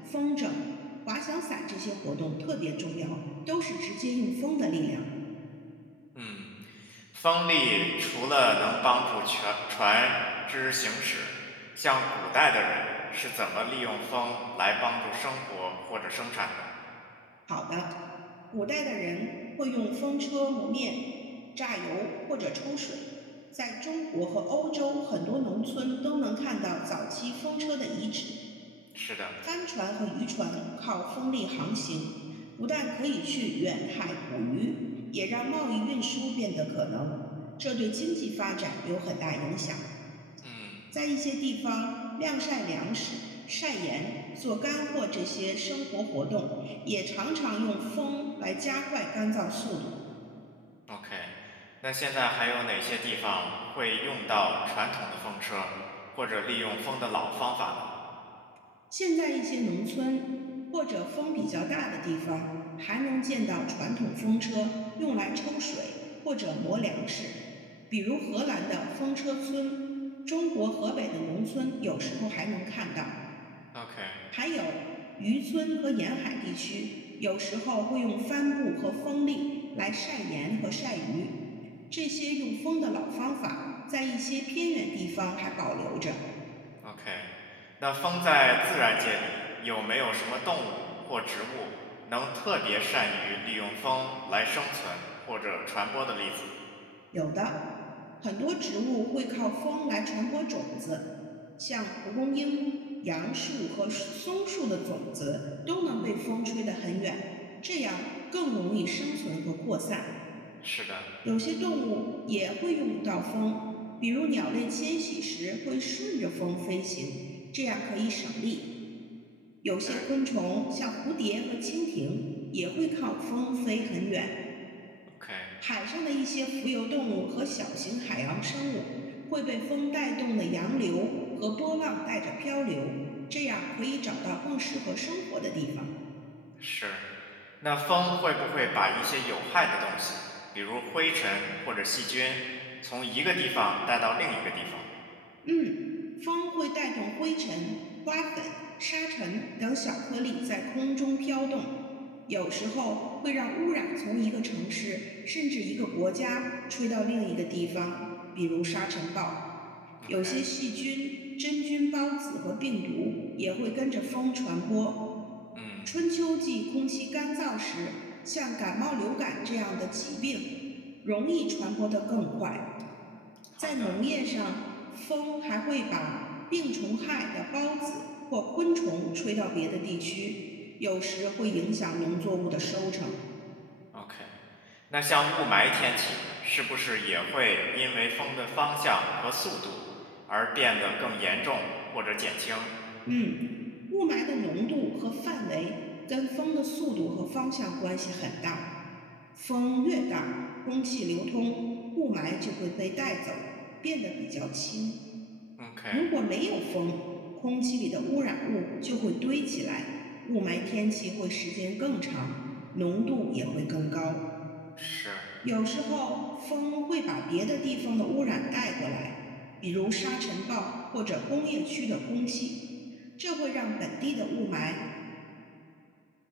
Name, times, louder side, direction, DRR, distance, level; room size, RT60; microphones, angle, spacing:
voice 1, 0.1-0.6 1.1-3.2 3.5-5.1 17.5-17.9 18.5-19.3 19.6-21.0 21.6-23.1 23.5-28.3 29.4-32.1 32.6-34.8 35.1-37.2 37.6-39.8 40.9-41.9 42.2-43.2 43.5-49.9 58.9-60.2 60.7-62.5 62.8-64.7 65.0-65.9 66.2-67.3 67.9-69.8 70.3-73.1 74.3-74.8 75.2-76.9 77.2-79.4 79.7-81.3 81.9-83.6 83.9-86.2 97.1-97.6 98.2-101.0 101.6-102.7 103.0-105.4 105.7-107.2 107.6-110.1 111.2-113.6 114.0-118.6 119.6-122.3 122.5-124.3 125.6-133.0 133.3-135.9 145.4-145.8 146.2-147.8 148.1-151.7 152.3-158.1 158.4-159.4 160.1-161.1 161.4-164.9 165.9-167.9 168.2-170.5 171.0-172.6 173.6-174.6 174.9-176.2 176.5-178.0 178.3-183.2 193.1-193.4 193.9-195.8 196.1-198.6 199.4-200.3 200.7-201.6 202.0-203.4 203.8-205.0 205.9-207.0 207.4-209.9 210.3-212.4 212.7-214.2 215.4-219.1 219.6-222.6 223.2-224.9, right 1 dB, 35° right, 2 dB, 0.9 m, -31 dB
voice 2, 6.1-6.5 6.9-10.2 10.5-11.3 11.8-16.7 28.9-29.3 40.4-40.8 50.9-51.3 51.8-55.7 56.2-57.9 73.7-74.2 86.8-87.3 87.8-91.7 92.1-95.0 95.3-96.3 110.6-111.0 119.9-120.0 125.2-125.5 136.6-137.0 137.6-140.2 140.5-142.4 142.8-144.8 160.0-160.4 165.5-165.9 173.6-173.9 183.9-184.3 184.9-189.8 190.3-191.7 191.9-192.7 205.6-206.0 214.8-215.2, left 1 dB, 10° left, -1 dB, 1.3 m, -29 dB
16.5 x 12.5 x 4.1 m, 2.6 s
head